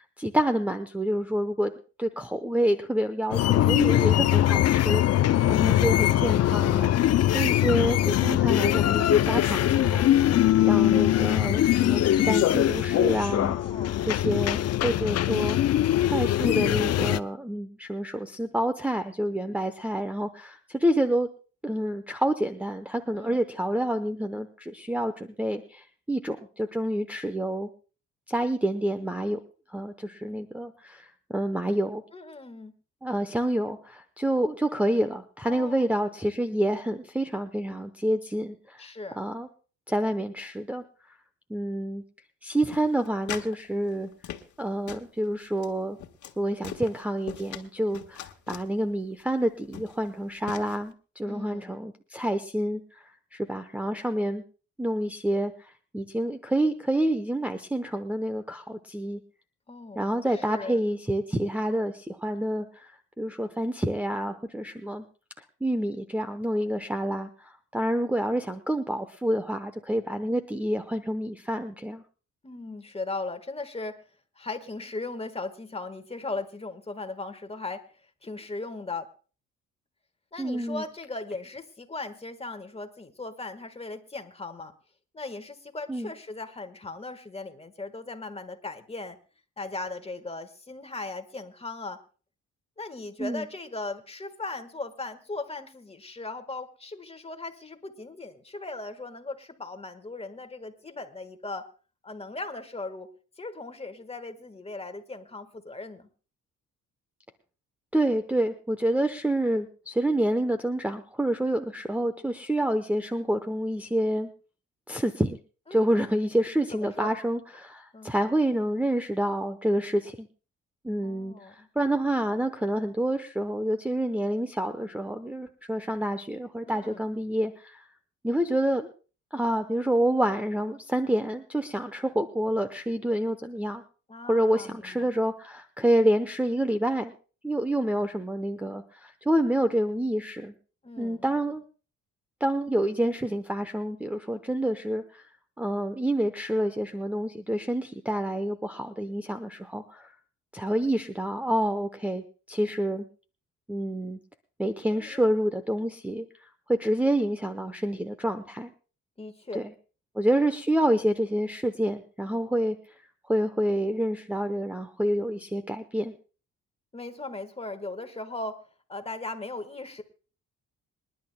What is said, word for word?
极大的满足，就是说如果对口味特别有要求，我也觉得很好吃，然后又很健康，那些比如看来我们一些家常菜，像那个什么皮蛋西红柿啊，这些，或者说快速的那个，嗯，什么手撕包菜，就是圆白菜，然后其实这些都，嗯，超简单，它可能而且调料你可能只需要准备一种，就蒸鱼豉油，加一点点麻油，呃，就是那个，呃，麻油，嗯嗯嗯。呃，香油就就可以了。它那个味道其实也很非常非常接近，是。呃，在外面吃的。嗯，西餐的话，那就是，呃，比如说如果你想健康一点，就把那个米饭的底换成沙拉，就是换嗯。成菜心，是吧？然后上面弄一些已经可以可以已经买现成的那个烤鸡，然哦，后再搭配是。一些其他的喜欢的，比如说番茄呀，或者什么玉米这样弄一个沙拉。当然如果要是想更饱腹的话，就可以把那个底也换成米饭这样。嗯，学到了，真的是还挺实用的小技巧，你介绍了几种做饭的方式，都还挺实用的。那你说嗯。这个饮食习惯，其实像你说自己做饭，它是为了健康嘛，那饮食习惯确嗯。实在很长的时间里面，其实都在慢慢地改变大家的这个心态呀、健康啊。那你觉得嗯。这个吃饭、做饭做饭自己吃，然后包是不是说它其实不仅仅是为了说能够吃饱，满足人的这个基本的一个，呃，能量的摄入，其实同时也是在为自己未来的健康负责任呢？对对，我觉得是随着年龄的增长，或者说有的时候就需要一些生活中一些刺激，就或者嗯，一些事情的怎么说？发生，嗯。才会能认识到这个事情。嗯，哦。不然的话，那可能很多时候，尤其是年龄小的时候，比如说上大学或者大学嗯。刚毕业，你会觉得，啊，比如说我晚上三点就想吃火锅了，吃一顿又怎么样？或者我啊，想明白。吃的时候可以连吃一个礼拜，又又没有什么那个就会没有这种意识。嗯，嗯。当当有一件事情发生，比如说真的是，呃，因为吃了一些什么东西，对身体带来一个不好的影响的时候，才会意识到，哦，ok，其实，嗯，每天摄入的东西会直接影响到身体的状态。的确。对，我觉得是需要一些这些事件，然后会会会认识到这个，然后会有一些改变。没错儿没错儿，有的时候，呃，大家没有意识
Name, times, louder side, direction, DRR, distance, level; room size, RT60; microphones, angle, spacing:
voice 1, 0.2-1.7 2.0-10.0 10.7-13.6 14.1-21.3 21.6-27.7 28.3-29.4 29.7-32.0 33.0-38.8 39.2-39.5 39.9-40.8 41.5-42.0 42.4-44.1 44.6-46.0 46.4-53.0 53.3-54.4 54.8-59.2 60.0-62.9 63.2-65.0 65.6-72.0 80.4-80.8 85.9-86.1 93.2-93.4 107.9-114.3 114.9-115.4 115.7-120.3 120.8-127.8 128.2-128.9 129.3-133.8 134.3-137.1 137.4-140.5 141.0-141.6 142.4-145.2 145.6-150.1 150.5-153.0 153.7-154.2 154.6-156.3 156.7-158.7 159.5-159.6 160.1-162.8 163.3-166.1, right 1 dB, 5° right, 4 dB, 0.8 m, -28 dB
sound 1, 3.3-17.2, left 13 dB, 55° left, 0.5 m, -22 dB
voice 2, 10.2-11.2 13.4-14.0 23.1-23.4 32.1-32.7 35.4-35.9 38.8-39.3 51.2-51.7 59.7-60.9 72.4-74.0 74.4-77.9 78.2-79.1 80.3-84.7 85.1-89.2 89.6-92.0 92.8-101.7 102.0-103.1 103.4-106.1 115.7-115.9 116.7-117.1 117.9-118.1 121.0-121.7 126.6-127.0 134.1-135.1 140.8-141.2 154.9-155.3 159.2-159.7 166.9-168.6 168.9-170.0, left 3 dB, 20° left, 9 dB, 1.5 m, -38 dB
sound 2, 42.7-43.6 43.8-44.6 44.9-45.1 45.6-45.7 46.0-46.4 46.6-47.6 47.9-48.7 49.3-49.4 49.7-50.1 50.5-50.8, left 10 dB, 70° left, 1.4 m, -40 dB
26.5 x 10.5 x 2.2 m, 0.37 s
cardioid pair, 90°, 30 cm